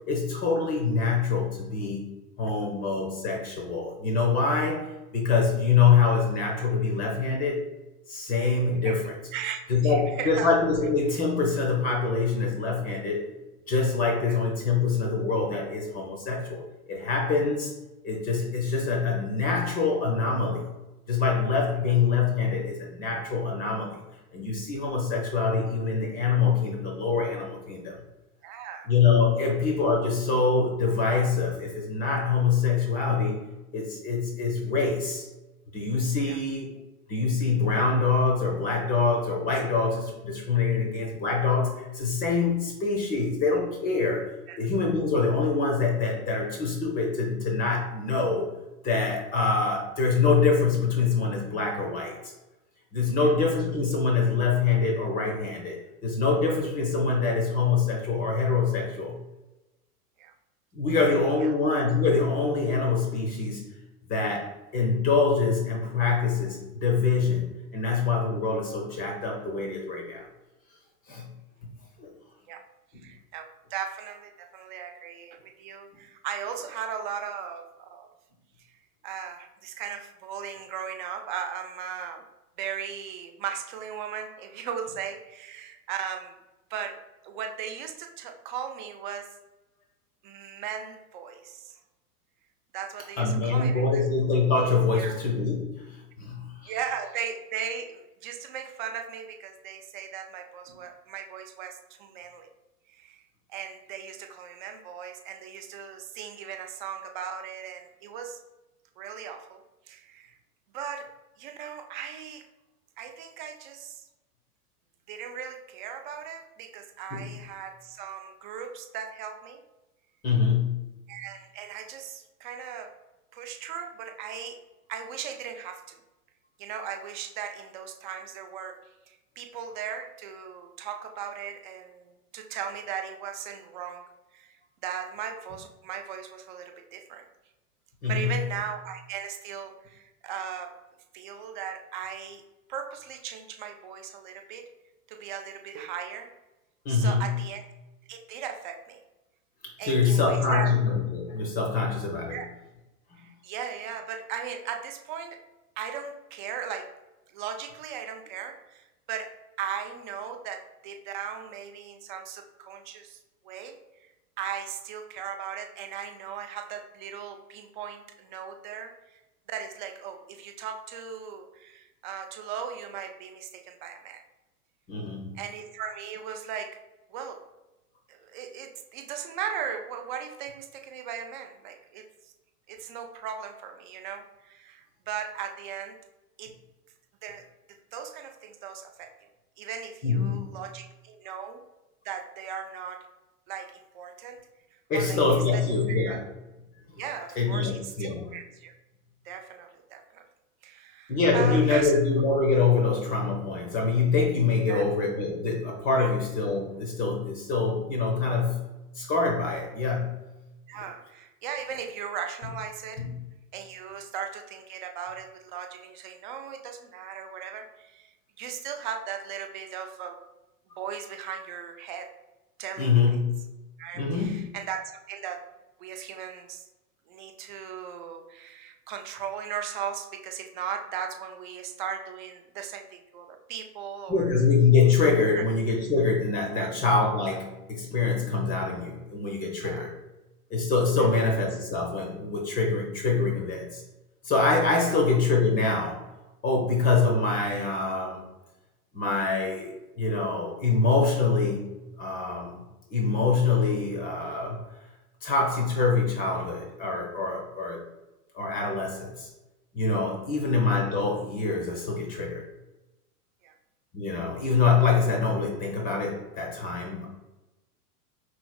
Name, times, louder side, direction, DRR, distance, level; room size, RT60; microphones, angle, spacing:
voice 1, 0.0-7.6 8.1-9.1 9.7-13.2 13.7-17.7 18.0-20.7 21.1-24.0 24.3-28.0 28.9-33.4 33.7-35.3 35.7-36.8 37.1-48.5 48.8-52.3 52.9-59.2 60.7-63.7 64.1-70.3 71.1-71.3 72.0-72.1 72.9-73.0 93.2-96.7 117.1-117.3 120.2-120.9 138.0-138.5 146.8-147.4 149.8-152.4 174.9-175.4 190.0-190.6 194.9-196.2 197.4-198.4 201.1-210.2 210.8-210.9 213.0-213.3 222.8-223.4 223.9-224.5 234.1-239.9 240.5-243.8 244.2-246.1 246.4-248.2 248.9-249.7 250.0-251.6 252.0-252.6 252.9-254.6 255.2-257.8 258.3-259.3 259.7-262.4 263.9-267.1, left 4 dB, 20° left, 1 dB, 0.6 m, -25 dB
voice 2, 9.3-10.5 14.3-14.4 28.4-28.9 36.2-36.4 44.5-44.6 60.2-60.3 61.4-61.5 72.5-72.6 73.0-78.1 79.0-82.2 82.6-86.4 86.7-87.0 87.2-89.3 90.2-91.8 92.7-94.0 94.9-95.2 96.7-102.5 102.9-103.2 103.5-108.4 109.0-109.6 109.9-110.4 110.7-111.1 111.4-112.4 113.0-114.1 115.1-119.6 121.1-122.9 123.3-124.6 124.9-126.0 126.6-128.8 129.1-134.0 134.3-134.5 134.8-137.3 138.0-140.7 141.1-142.4 142.7-144.6 145.1-146.3 146.9-147.6 148.1-149.0 149.8-150.7 152.3-152.5 153.2-155.4 155.8-156.9 157.3-159.3 159.6-163.2 163.4-163.8 164.4-168.9 169.5-174.2 175.3-176.7 177.1-177.4 178.1-182.1 182.7-186.0 186.4-186.5 187.2-189.1 189.6-191.6 192.0-193.0 193.5-194.4 194.9-196.2 197.0-198.7 199.2-200.3 200.6-202.0 204.7-204.9 206.0-206.1 210.7-213.0 213.5-220.2 220.8-222.1 222.6-223.0 223.8-225.4 225.8-226.7 227.1-234.3 235.3-235.5 236.5-236.7 239.6-239.9 241.0-241.1 263.4-263.5, right 8 dB, 35° right, 7 dB, 0.4 m, -37 dB
4.0 x 3.2 x 2.3 m, 1.0 s
hypercardioid pair, 105°, 46 cm